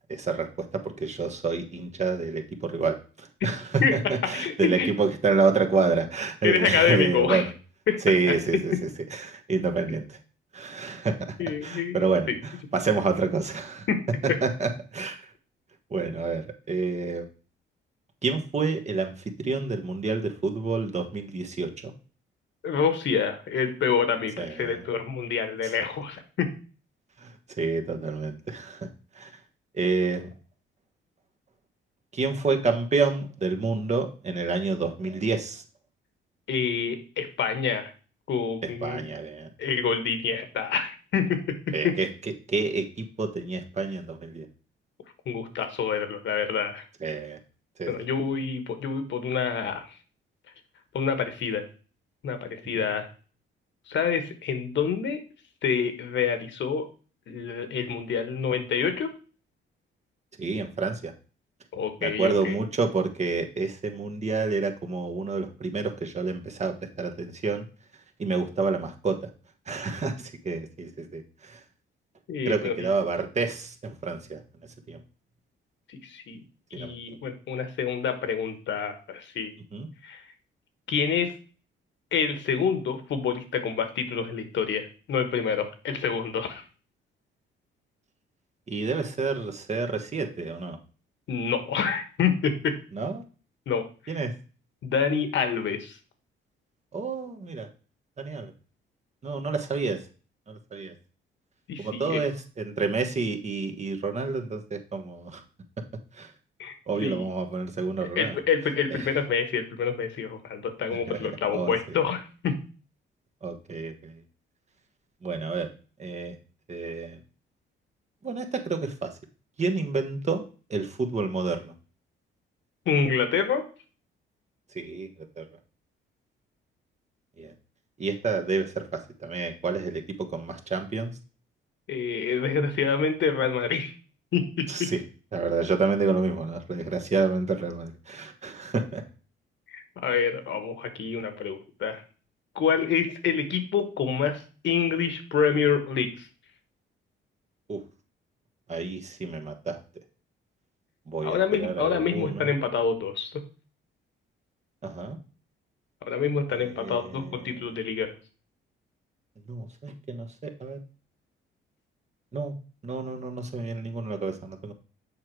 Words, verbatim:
esa respuesta porque yo soy hincha del equipo rival, del equipo que está en la otra cuadra. Eres Eh, académico. bueno, sí, sí, sí, sí, sí, independiente. Sí, sí, Pero bueno, sí, sí. pasemos a otra cosa. Bueno, a ver. eh, ¿quién fue el anfitrión del Mundial de Fútbol dos mil dieciocho? Rusia, el peor Sí, amigo, es el peor mundial de lejos. sí, totalmente. Eh, ¿quién fue campeón del mundo en el año dos mil diez? Y España con España, bien. el gol de Iniesta. Eh, ¿qué, qué- qué equipo tenía España en dos mil diez? Un gustazo verlo, la verdad. Sí, sí, Bueno, sí. yo voy por, yo voy por una, por una parecida. Una parecida. ¿Sabes en dónde se realizó el, el Mundial noventa y ocho? Sí, en Francia. Ok, Me acuerdo ok. mucho porque ese mundial era como uno de los primeros que yo le empezaba a prestar atención y me gustaba la mascota. Así que sí, sí, sí. Y Creo que bueno, quedaba Bartés en Francia en ese tiempo. sí, sí. Si no me Y equivoco. bueno, una segunda pregunta así. Ujú. ¿Quién es el segundo futbolista con más títulos en la historia? No el primero, el segundo. Y debe ser C R siete, ¿o no? No. ¿No? No. ¿Quién es? Dani Alves. Oh, mira, Daniel. No, no la sabías. No la sabías. Sí, Como sí, todo eh, es entre Messi y, y Ronaldo, entonces como obvio lo sí. vamos a poner segundo a El, Ronaldo. el- el primero es Messi, el primero es Messi, Ronaldo está como por el octavo Oh, sí. puesto. Ok, ok. Bueno, a ver. este, Bueno, esta creo que es fácil. ¿Quién inventó el fútbol moderno? Inglaterra. Sí, Inglaterra. Bien. Y esta debe ser fácil también. ¿Cuál es el equipo con más Champions? Eh, desgraciadamente Real Madrid. Sí, la verdad, yo también digo lo mismo, ¿no? Desgraciadamente el Real Madrid. A ver, vamos aquí una pregunta. ¿Cuál es el equipo con más English Premier Leagues? Uf, ahí sí me mataste. Voy a Ahora mismo, esperar ahora mismo están alguno. empatados dos. Ajá. Ahora mismo están empatados dos con Eh, títulos de liga. no, ¿sabes qué? No sé, a ver. No, no, no, no, no se me viene ninguno a la cabeza, no tengo.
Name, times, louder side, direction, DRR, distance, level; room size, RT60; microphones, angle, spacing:
voice 1, 0.1-7.5 8.0-10.2 10.5-11.4 11.6-13.9 14.2-15.3 15.9-17.3 18.2-21.9 24.4-24.8 25.6-25.7 27.2-28.9 29.1-29.3 29.7-30.3 32.1-35.6 38.6-39.5 41.7-44.5 47.0-47.4 47.8-47.9 52.7-52.8 60.4-61.1 62.0-67.6 68.2-69.3 69.7-71.6 72.4-74.4 74.9-75.0 76.7-77.0 79.7-79.9 88.7-90.8 92.9-93.2 94.1-94.3 96.9-97.7 98.2-98.5 99.2-100.0 100.5-100.9 101.8-105.4 106.1-106.3 106.9-108.4 108.9-109.1 111.1-111.7 113.4-114.2 115.2-115.7 116.0-116.4 116.7-117.2 118.2-119.2 119.6-120.4 120.7-121.7 124.7-125.5 127.4-127.5 128.0-131.1 134.7-135.0 135.3-139.0 147.7-147.8 148.7-149.8 151.1-152.5 154.8-155.2 156.6-157.6 159.5-160.8 162.3-162.5 162.8-164.7, right 4 dB, 35° right, 5 dB, 1.3 m, -29 dB
voice 2, 4.3-4.9 6.4-7.4 7.9-8.0 8.3-8.4 8.7-8.8 11.4-12.0 12.3-12.4 13.9-14.0 22.6-26.5 36.5-37.9 38.3-39.1 39.6-42.0 45.3-46.8 47.9-49.8 50.9-51.6 52.2-53.1 53.9-55.2 55.6-56.9 57.3-59.1 61.7-62.6 72.3-72.7 75.9-76.4 76.7-79.5 80.0-80.2 80.9-81.3 82.1-86.6 91.3-92.8 93.7-94.2 94.8-96.0 101.7-102.2 106.6-106.8 107.0-107.3 108.2-112.6 122.8-123.6 131.9-133.9 134.3-134.9 139.7-142.0 142.5-146.3 151.2-153.4 156.0-158.1, left 6 dB, 65° left, 9 dB, 1.4 m, -27 dB
7.1 x 4.9 x 4.6 m, 0.36 s
cardioid pair, 90°, 20 cm